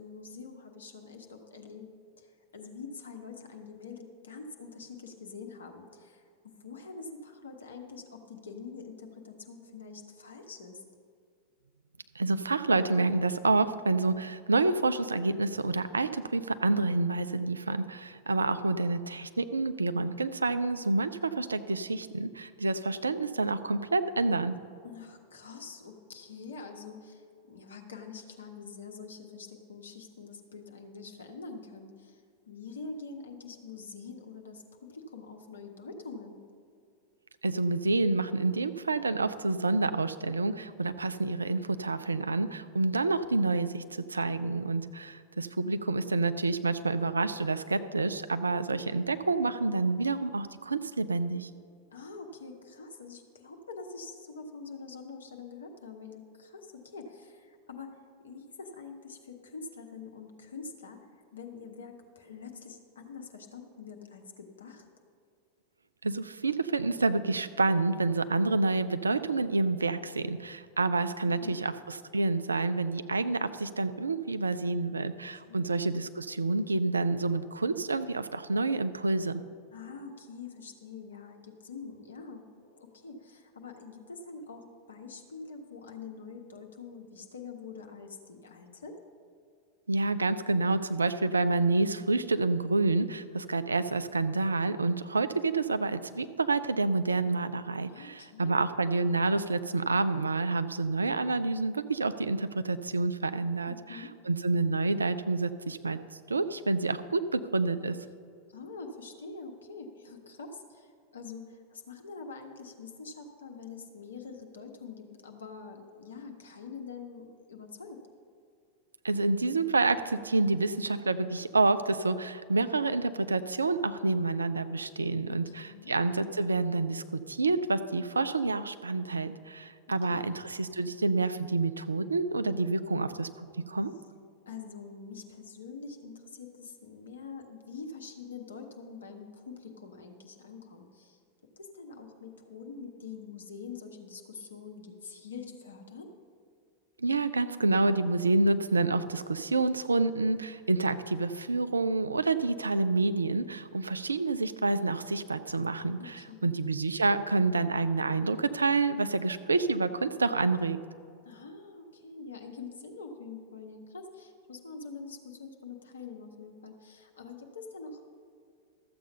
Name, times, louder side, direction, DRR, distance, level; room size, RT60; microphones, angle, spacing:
voice 1, 0.0-6.2 6.6-10.8 24.8-36.4 51.9-57.9 58.2-64.9 71.2-71.6 75.5-75.7 79.7-89.0 97.9-98.5 103.6-104.1 108.5-118.0 125.4-126.0 130.1-130.3 134.4-141.2 141.6-146.1 156.0-156.5 161.2-168.1, left 4 dB, 70° left, 3 dB, 1.3 m, -45 dB
voice 2, 12.2-24.5 37.4-43.8 44.1-51.5 66.0-79.4 89.9-106.0 106.3-108.0 119.0-133.9 147.0-160.8, right 3 dB, 75° right, 12 dB, 0.4 m, -28 dB
13.0 x 7.7 x 5.5 m, 2.4 s
figure-of-eight pair, 90°, 0 cm